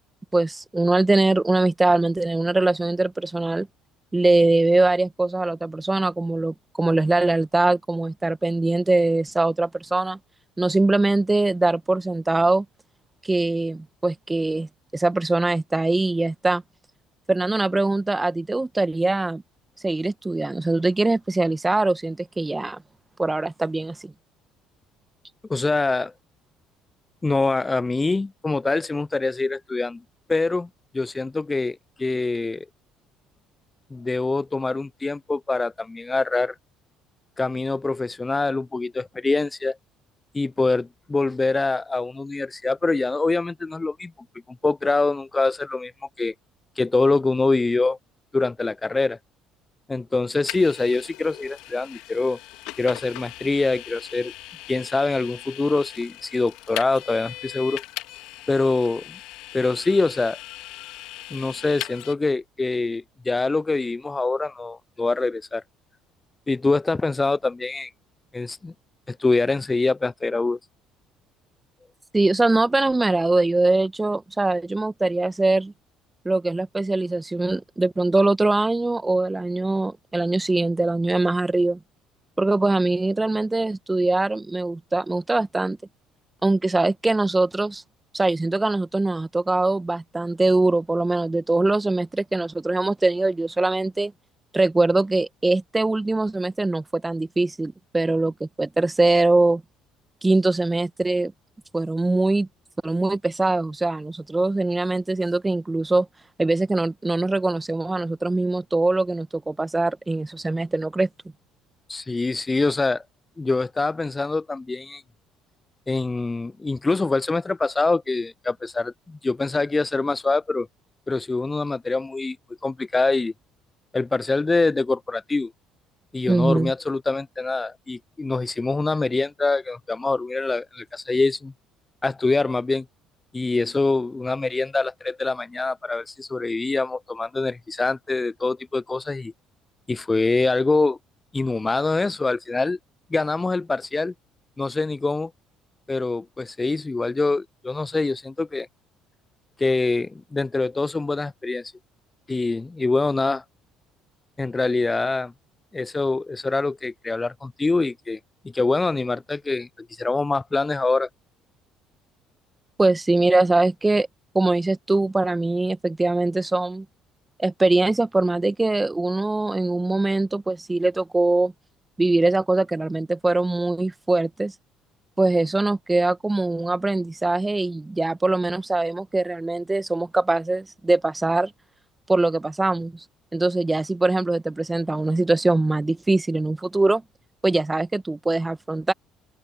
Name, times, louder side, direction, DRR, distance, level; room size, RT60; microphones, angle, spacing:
voice 1, 0.3-3.7 4.1-10.2 10.6-12.7 13.2-16.6 17.3-19.4 19.8-22.8 23.2-24.1 72.1-75.7 76.3-81.8 82.4-85.8 86.4-87.8 88.1-94.1 94.5-99.6 100.2-101.3 101.7-102.5 102.8-106.1 106.4-111.1 126.3-126.7 162.8-164.1 164.3-166.9 167.4-171.5 172.0-174.5 175.2-181.5 182.1-183.0 183.3-187.0 187.4-188.9, right 2 dB, 15° right, 1.9 m, -22 dB
voice 2, 25.5-26.1 27.2-30.0 30.3-30.7 30.9-32.7 33.9-36.6 37.4-39.8 40.3-44.1 44.6-45.9 46.2-46.3 46.8-48.0 48.3-49.2 49.9-52.4 52.8-54.3 54.7-57.8 58.5-59.2 59.5-60.4 61.3-65.6 66.5-67.9 68.3-68.7 69.1-70.6 111.9-113.0 113.4-115.0 115.9-120.7 121.1-122.4 122.6-123.3 123.9-125.5 126.1-131.5 132.0-132.8 133.3-139.3 139.9-141.0 141.3-142.8 143.1-144.1 144.6-145.3 145.9-148.7 149.6-151.7 152.3-153.4 154.4-155.3 155.7-158.2 158.5-161.1, left 3 dB, 20° left, 0.6 m, -24 dB
Vehicle, 50.5-62.1, left 19 dB, 70° left, 3.5 m, -39 dB
open air
hypercardioid pair, 55°, 0 cm